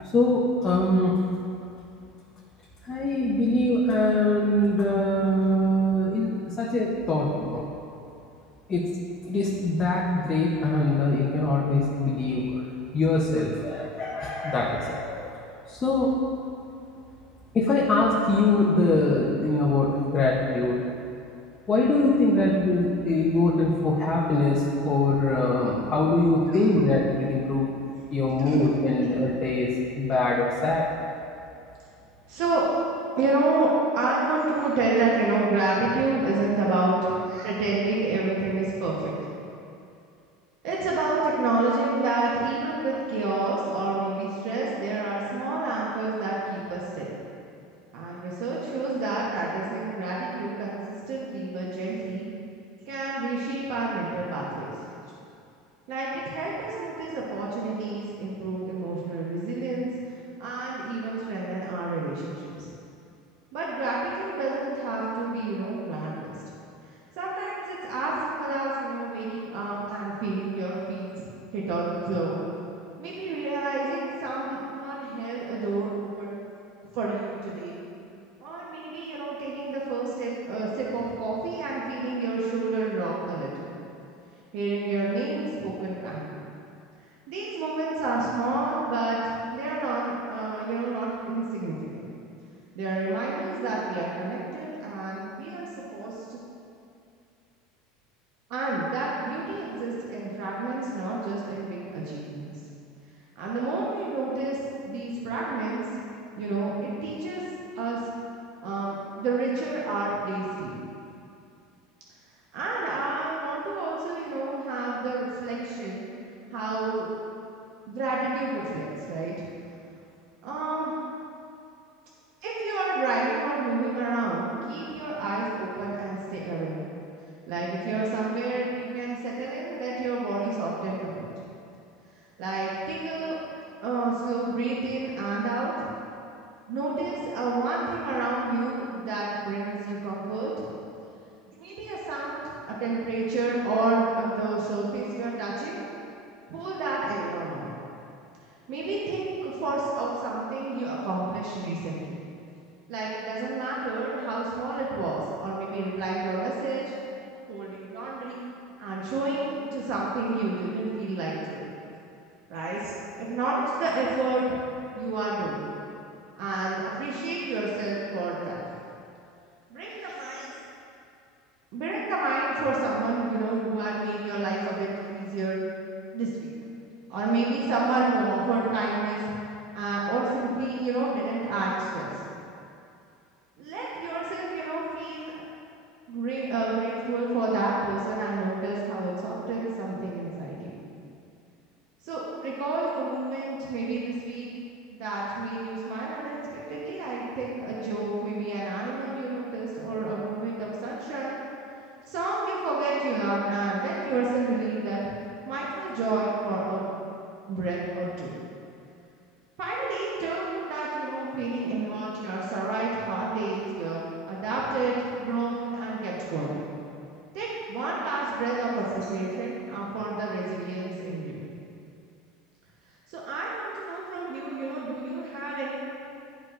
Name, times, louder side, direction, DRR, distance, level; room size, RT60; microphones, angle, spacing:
voice 1, 0.0-1.1 2.8-7.7 8.7-8.8 9.3-12.6 12.9-15.4 15.7-16.1 17.5-20.8 21.7-27.7 28.1-29.7 29.9-30.9, left 2 dB, 20° left, -4 dB, 0.7 m, -23 dB
voice 2, 32.3-32.7 33.2-39.2 40.6-47.2 47.9-52.2 52.9-54.9 55.9-60.1 60.4-62.7 63.5-66.5 67.2-71.3 71.5-72.4 73.0-76.4 76.9-77.8 78.4-83.7 84.5-86.3 87.3-92.1 92.7-96.4 98.5-102.5 103.4-105.8 106.3-107.4 107.8-108.0 108.6-110.8 112.5-116.0 116.5-117.1 117.9-119.4 120.4-120.9 122.4-126.8 127.5-131.3 132.4-135.9 136.7-140.7 141.5-145.8 146.5-147.7 148.7-152.1 152.9-156.9 157.5-158.5 158.8-161.7 162.5-162.9 163.2-164.6 165.0-165.7 166.4-168.6 169.7-170.5 171.7-175.6 176.1-176.5 177.1-179.2 179.7-182.1 183.6-185.4 186.1-190.8 192.0-194.5 194.9-201.4 202.1-205.0 205.5-207.0 207.5-208.4 209.6-216.6 217.3-221.4 223.1-225.8, right 3 dB, 60° right, -4 dB, 0.9 m, -29 dB
11.0 x 5.1 x 2.5 m, 2.6 s
cardioid pair, 155°, 2 cm